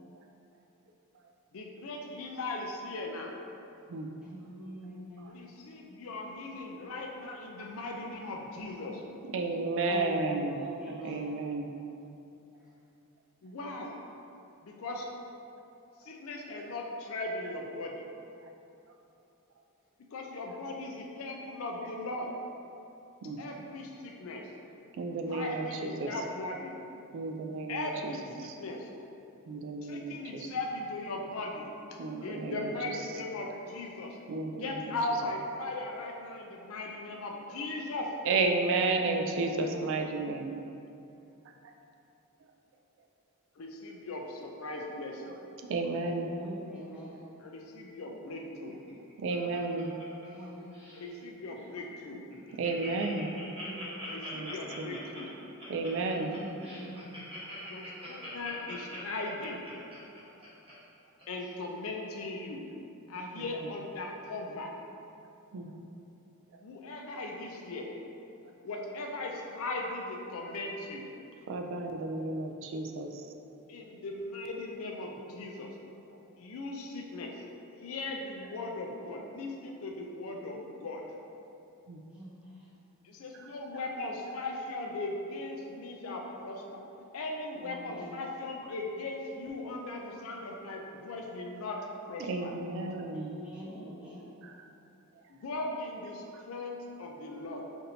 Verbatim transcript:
The great healer is here now. Receive your healing right now in the mighty name of Jesus. Amen. Amen. Why? Because sickness cannot thrive in your body. Because your body is the temple of the Lord. Mm. Every sickness, in the name of Jesus. In the name of Jesus. Sickness, treating itself into your body. In the, in the mighty name of Jesus. Get out by fire right now in the mighty name of Jesus. Amen. In Jesus' mighty name. Receive your surprise blessing. Amen. Receive your breakthrough. Amen. Receive your breakthrough. Amen. Receive your breakthrough. Amen. Is hiding and tormenting you. I hear undercover. Whoever it is here, whatever is hiding to torment you, Father, in the name of Jesus, in the mighty name of Jesus, you sickness, hear the word of God. Listen to the word of God. It says, no weapons fashioned against me shall prosper. Any weapon fashioned against you under the sound of my voice will not prosper. Amen. Go in the strength of the Lord.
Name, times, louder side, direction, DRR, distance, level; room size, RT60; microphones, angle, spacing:
voice 1, 1.5-3.3 5.3-9.0 13.4-13.9 14.6-15.1 16.0-18.1 20.1-22.3 23.4-24.5 25.3-26.8 27.7-28.9 29.8-31.7 32.0-34.2 34.5-38.1 43.6-45.3 47.4-48.8 50.9-52.2 54.1-55.3 57.7-59.6 61.3-62.6 63.1-64.7 66.6-67.9 68.6-71.0 73.7-75.8 76.4-77.4 77.8-81.0 83.0-92.5 95.3-97.6, left 2 dB, 70° left, 1 dB, 0.5 m, -38 dB
voice 2, 4.2-5.4 9.9-11.3 38.8-40.0 46.0-47.2 50.2-50.7 53.4-54.1 56.2-57.0 82.1-82.7 87.5-88.1 93.1-94.3, right 1 dB, 5° right, -8 dB, 0.8 m, -45 dB
voice 3, 9.3-10.6 11.0-11.7 23.2-23.4 25.0-26.1 27.1-28.1 28.4-28.5 29.5-30.5 32.0-32.7 34.3-34.9 38.3-40.5 45.6-46.3 49.2-49.9 50.4-50.5 52.6-53.3 54.3-55.0 55.7-56.3 57.6-57.7 65.5-65.7 71.5-73.2 81.9-82.0 92.3-93.4 94.4-94.5, right 3 dB, 60° right, 3 dB, 0.3 m, -32 dB
Laughter, 48.7-50.5 50.7-51.1 51.6-51.7 51.9-52.0 52.3-60.7 61.2-61.3, equal, 25° right, 1.0 m, -44 dB
5.8 x 2.6 x 2.6 m, 2.7 s
head